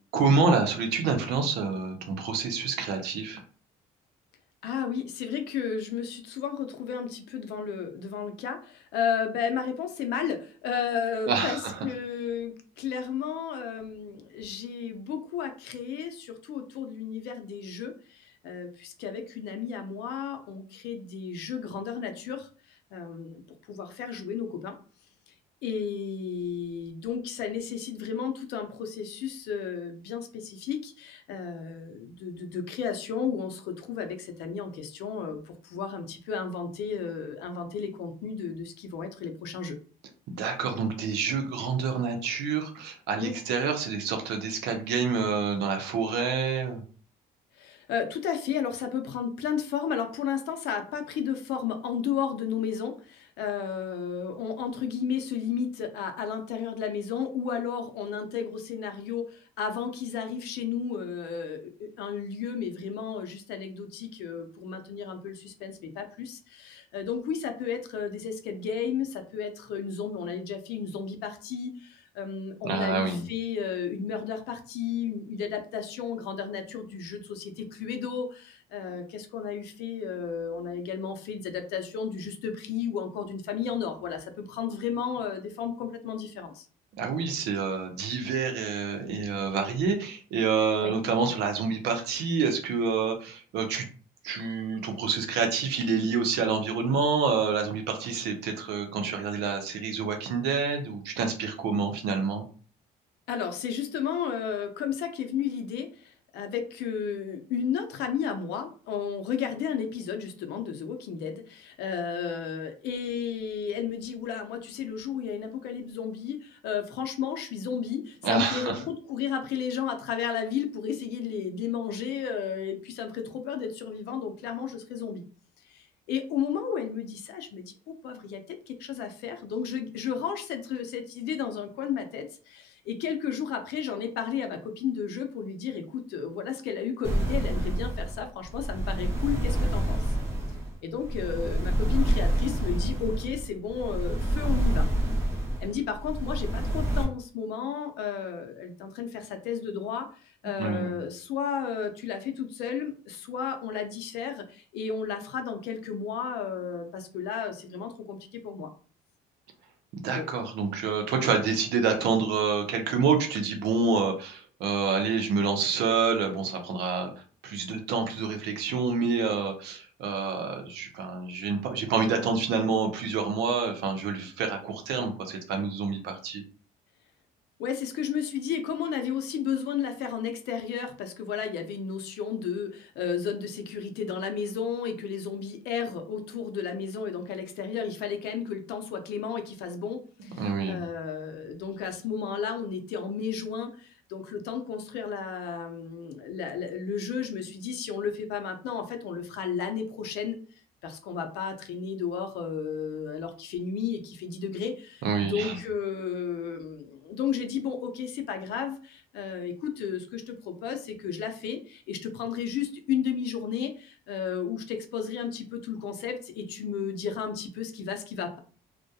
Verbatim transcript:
Comment la solitude influence, heu, ton processus créatif? Ah oui, c'est vrai que je me suis souvent retrouvée un petit peu devant le devant le cas. Heu, bah, ma réponse c'est mal, heu, parce que clairement, hem, j'ai beaucoup à créer, surtout autour de l'univers des jeux, heu, puisqu'avec une amie à moi, on crée des jeux grandeur nature, hem, pour pouvoir faire jouer nos copains. Et donc ça nécessite vraiment tout un processus, heu, bien spécifique, heu, de de de création où on se retrouve avec cet ami en question, heu, pour pouvoir un petit peu inventer, heu, inventer les contenus de de ce qui vont être les prochains jeux. D'accord, donc des jeux grandeur nature à Mmh. l'extérieur, c'est des sortes d'escape game, heu, dans la forêt? Heu, tout à fait, alors ça peut prendre plein de formes. Alors pour l'instant, ça a pas pris de forme en dehors de nos maisons. Heu, on entre guillemets «se limite» à à l'intérieur de la maison ou alors on intègre au scénario avant qu'ils arrivent chez nous, heu, un lieu mais vraiment, juste anecdotique, heu, pour maintenir un peu le suspense mais pas plus. Heu, donc oui, ça peut être, heu, des escape games, ça peut être une zom on a déjà fait une zombie party, hem, on a Ah eu oui. fait, heu, une murder party, une une adaptation grandeur nature du jeu de société Cluedo. Heu, qu'est-ce qu'on a eu fait? Heu, on a également fait des adaptations du Juste Prix ou encore d'une Famille en or. Voilà, ça peut prendre vraiment, heu, des formes complètement différentes. Ah oui, c'est, heu, divers et et heu, varié et heu, Oui. notamment sur la zombie party. Est-ce que, heu heu, tu tu ton processus créatif, il est lié aussi à l'environnement? Heu, la zombie party, c'est peut-être, heu, quand tu as regardé la série The Walking Dead ou tu t'inspires comment finalement? Alors, c'est justement, heu, comme ça qu'est venue l'idée. Avec, heu, une autre amie à moi, on regardait un épisode justement de The Walking Dead, heu et elle me dit: «Ouh là, moi tu sais le jour où il y a une apocalypse zombie, heu, franchement je suis zombie, ça me plairait trop de courir après les gens à travers la ville pour essayer de les de les manger, heu et puis ça me ferait trop peur d'être survivant donc clairement je serais zombie». Et au moment où elle me dit ça, je me dis: «Oh pauvre, il y a peut-être quelque chose à faire». Donc je je range cette, cette idée dans un coin de ma tête et quelques jours après, j'en ai parlé à ma copine de jeu pour lui dire: «Écoute, heu, voilà ce qu'elle a eu comme idée, elle aimerait bien faire ça, franchement ça me paraît cool, qu'est-ce que tu en penses?» Et donc heu, ma copine créatrice me dit: «OK, c'est bon, heu, feu, on y va». Elle me dit: «Par contre, moi j'ai pas trop de temps en ce moment», heu, elle est en train de faire sa thèse de droit, heu, Oui. «Soit, heu, tu la fais toute seule, soit on la diffère et on la fera dans quelques mois, heu, parce que là, c'est vraiment trop compliqué pour moi». Bon. D'accord, donc heu, toi, tu as décidé d'attendre, heu, quelques mois ou tu t'es dit: «Bon, heu heu, allez, je me lance seul, bon, ça prendra plus de temps, plus de réflexion, mais heu heu, je enfin, j'ai pas j'ai pas envie d'attendre finalement plusieurs mois, enfin, je veux le faire à court terme, quoi, cette fameuse zombie party». Ouais, c'est ce que je me suis dit et comme on avait aussi besoin de la faire en extérieur parce que voilà, il y avait une notion de, heu, zone de sécurité dans la maison et que les zombies errent autour de la maison et donc à l'extérieur, il fallait quand même que le temps soit clément et qu'il fasse bon. Oui. Heu, donc à ce moment-là, on était en mai-juin, donc le temps de construire la, mmh, la la le jeu, je me suis dit: «Si on le fait pas maintenant, en fait, on le fera l'année prochaine parce qu'on va pas traîner dehors, heu, alors qu'il fait nuit et qu'il fait dix degrés». Oui. Donc hem, donc j'ai dit: «Bon, OK, c'est pas grave, heu, écoute, heu, ce que je te propose, c'est que je la fais et je te prendrai juste une demi-journée, heu, où je t'exposerai un petit peu tout le concept et tu me diras un petit peu ce qui va, ce qui va pas».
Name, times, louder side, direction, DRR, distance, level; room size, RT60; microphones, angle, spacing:
voice 1, 0.1-3.4 11.3-11.7 40.3-46.8 72.6-73.2 87.0-93.9 94.2-102.5 118.2-118.8 150.6-150.9 159.9-167.1 167.4-176.4 190.3-190.8 205.0-205.6, right 5 dB, 85° right, 5 dB, 0.6 m, -28 dB
voice 2, 4.6-23.4 23.7-24.7 25.6-39.8 43.2-43.3 47.6-86.7 90.8-90.9 103.3-125.2 125.7-140.2 140.8-144.9 145.6-158.7 160.1-160.3 172.0-172.1 177.6-200.4 200.8-218.4, left 7 dB, 80° left, 6 dB, 0.5 m, -33 dB
sound 1, 137.0-147.0, right 1 dB, 15° right, 0.9 m, -27 dB
2.2 x 2.1 x 2.7 m, 0.40 s
cardioid pair, 110°, 17 cm